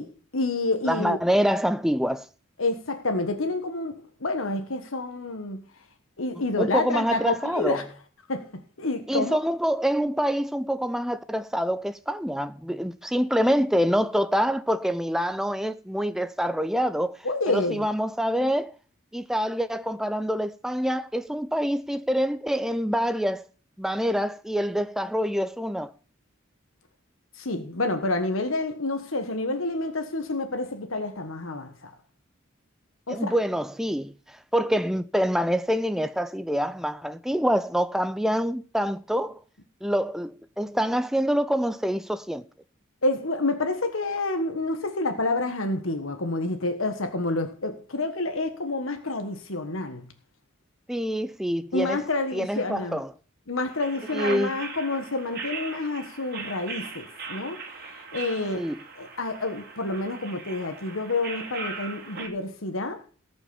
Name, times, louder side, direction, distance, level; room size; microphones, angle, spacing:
voice 1, 0.0-1.2 2.6-5.6 6.2-7.8 8.3-8.5 8.8-9.4 17.2-17.9 27.4-31.9 33.1-33.4 43.0-50.0 51.7-53.0 53.5-58.7 59.0-63.0, left 2 dB, 75° left, 1.5 m, -28 dB
voice 2, 0.9-2.3 6.6-7.8 9.1-17.2 17.5-18.7 19.1-23.4 23.8-25.9 33.1-34.1 34.5-39.4 39.8-42.4 50.9-52.0 52.3-53.1 54.1-54.5 58.5-58.8, equal, ahead, 0.5 m, -26 dB
sound 1, 53.7-62.3, right 4 dB, 50° right, 2.8 m, -39 dB
18.0 x 6.2 x 7.0 m
head